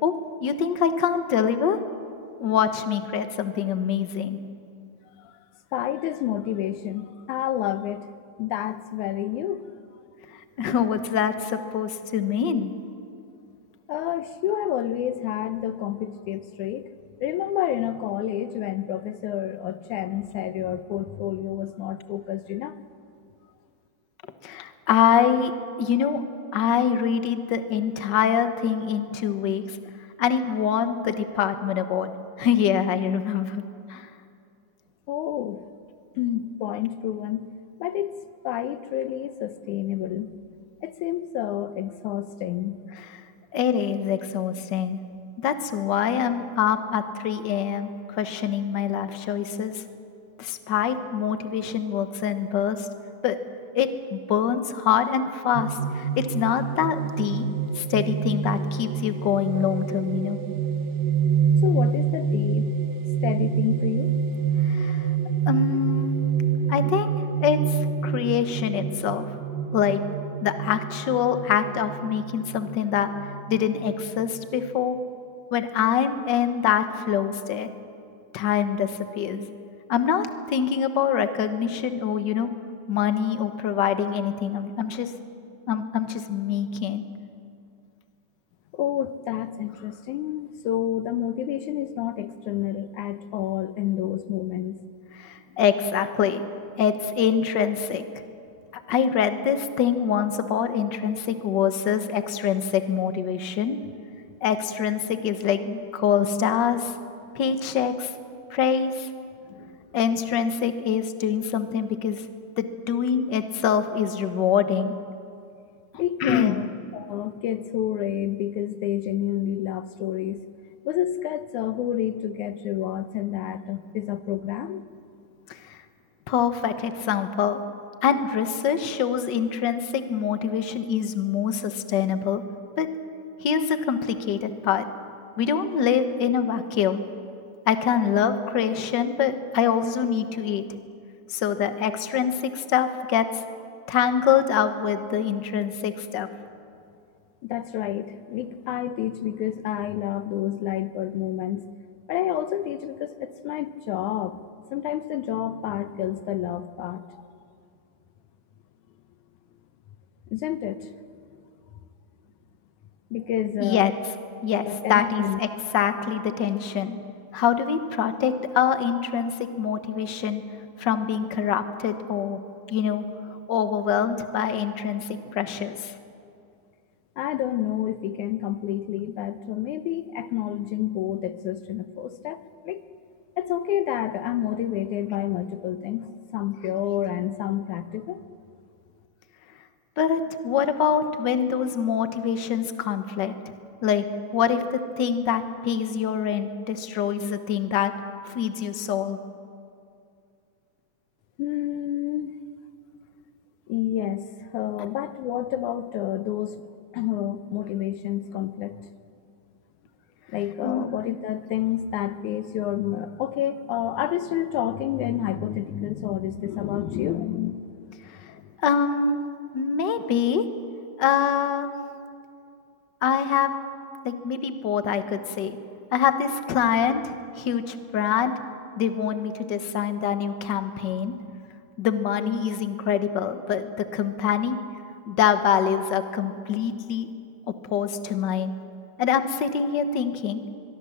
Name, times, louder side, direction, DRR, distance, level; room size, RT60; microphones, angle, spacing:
voice 1, 0.0-1.8 2.4-4.4 10.6-12.7 24.4-25.5 25.8-26.2 26.5-29.8 30.2-33.6 33.9-34.1 43.0-43.1 43.5-45.0 45.4-49.8 50.4-52.9 53.2-53.4 53.7-57.4 57.7-60.4 64.6-65.1 65.5-66.2 66.7-67.1 67.4-69.3 69.7-70.0 70.4-75.0 75.5-77.7 78.3-79.5 79.9-82.5 82.9-85.1 85.7-87.0 95.2-96.4 96.8-98.0 98.7-103.8 104.4-106.9 107.3-108.1 108.5-109.1 109.9-112.2 112.6-115.0 115.9-116.6 125.5-125.8 126.3-127.6 128.0-132.4 132.8-132.9 133.4-134.8 135.4-137.0 137.7-140.6 141.3-143.4 143.9-146.3 163.6-163.9 164.4-165.5 165.7-167.0 167.3-170.4 170.8-172.4 172.7-173.0 173.5-175.9 190.0-193.3 193.8-197.9 198.3-199.2 210.6-210.9 218.1-218.2 218.6-219.2 219.5-220.5 221.0-221.7 223.0-223.5 224.0-225.6 225.9-228.3 228.8-231.1 231.8-234.6 235.1-237.1 237.5-238.5 239.0-240.4, left 8 dB, 60° left, 9 dB, 1.1 m, -25 dB
voice 2, 5.7-8.1 8.4-9.7 13.9-22.7 35.1-35.6 36.2-38.2 38.4-40.3 40.8-42.8 61.6-62.8 63.2-64.2 88.7-94.8 109.5-110.0 116.0-120.5 120.9-124.8 147.4-151.6 152.1-154.4 154.7-157.2 160.3-160.9 163.1-163.9 164.7-165.4 177.2-182.8 183.4-188.2 201.4-202.3 203.7-204.3 204.5-206.6 206.9-208.8 210.3-218.6, left 12 dB, 80° left, 12 dB, 2.2 m, -29 dB
sound 1, 55.5-74.7, right 6 dB, 85° right, 0.8 m, -27 dB
23.5 x 23.0 x 7.2 m, 2.4 s
omnidirectional pair, 3.5 m